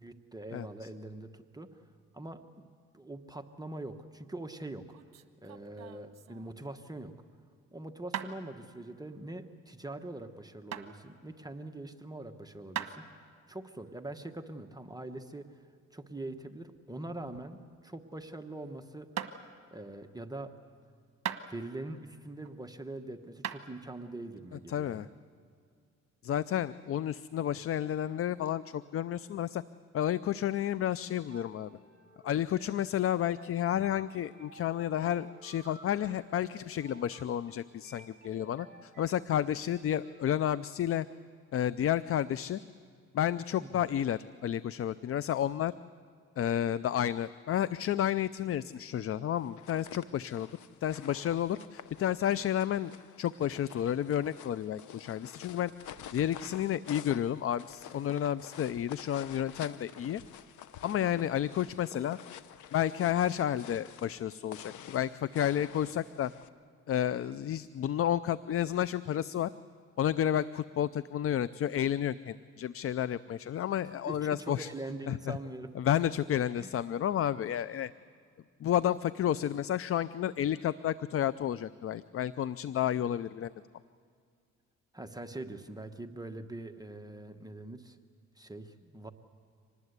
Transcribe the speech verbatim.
Büyüttü, eyvallah, evet. Ellerinde tuttu. Ama o patlama yok. Çünkü o şey yok. Ee, yani motivasyon yok. O motivasyon olmadığı sürece de ne ticari olarak başarılı olabilirsin, ne kendini geliştirme olarak başarılı olabilirsin. Çok zor. Ya ben şey katılmıyorum. Tam ailesi çok iyi eğitebilir. Ona rağmen çok başarılı olması e, ya da velilerin üstünde bir başarı elde etmesi çok imkanlı değildir. E, tabii. Zaten onun üstünde başarı elde edenleri falan çok görmüyorsun da mesela ben Ali Koç örneğini biraz şey buluyorum abi. Ali Koç'un mesela belki herhangi imkanı ya da her şey falan belki hiçbir şekilde başarılı olmayacak bir insan gibi geliyor bana. Ama mesela kardeşleri, diğer ölen abisiyle e, diğer kardeşi bence çok daha iyiler Ali Koç'a bakınca. Mesela onlar e, da aynı. Yani üçüne de aynı eğitim verirsin üç çocuğa, tamam mı? Bir tanesi çok başarılı olur, bir tanesi başarılı olur, bir tanesi her şeye rağmen çok başarısız olur. Öyle bir örnek olabilir belki Koç ailesi. Çünkü ben diğer ikisini yine iyi görüyordum. Abisi, onun ölen abisi de iyiydi. Şu an yöneten de iyi. Ama yani Ali Koç mesela belki her halde başarısız olacak. Belki fakir aileye koysak da e, bundan on kat, en azından şimdi parası var. Ona göre belki futbol takımını yönetiyor, eğleniyor kendince, bir şeyler yapmaya çalışıyor ama ona biraz boş. Ben de çok eğlendiğini sanmıyorum ama abi yani, yani bu adam fakir olsaydı mesela şu ankinden elli kat daha kötü hayatı olacaktı belki. Belki onun için daha iyi olabilir, bilemedim ama. Ha sen şey diyorsun, belki böyle bir e, ne denir şey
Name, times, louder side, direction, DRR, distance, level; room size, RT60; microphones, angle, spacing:
voice 1, 0.0-1.8 2.1-2.7 2.9-4.9 5.4-7.1 7.7-13.0 13.5-15.5 15.9-19.1 19.7-20.5 21.5-25.1 43.6-43.7 74.1-76.0 76.6-76.7 84.9-88.0 88.4-89.1, right 2 dB, 15° right, 6 dB, 1.1 m, -43 dB
voice 2, 0.5-0.9 24.7-25.1 26.2-29.6 29.9-31.8 32.2-41.1 41.5-42.6 43.1-45.7 46.4-50.5 50.8-55.7 56.1-60.2 60.8-62.2 62.7-66.3 66.9-69.5 70.0-74.7 75.1-75.4 75.7-77.9 78.6-83.5, left 10 dB, 50° left, 17 dB, 0.5 m, -31 dB
sound 1, 4.7-6.8 8.1-8.3 10.7-10.9 12.7-13.0 16.2-17.6 17.9-18.3 19.2-19.4 21.2-21.9 22.4-22.9 23.4-23.6, right 9 dB, 60° right, 1.3 m, -40 dB
sound 2, 31.3-40.5, right 3 dB, 30° right, 6.8 m, -56 dB
sound 3, 49.4-66.5, left 9 dB, 75° left, 1.0 m, -49 dB
25.5 x 19.5 x 8.1 m, 2.1 s
cardioid pair, 90°, 30 cm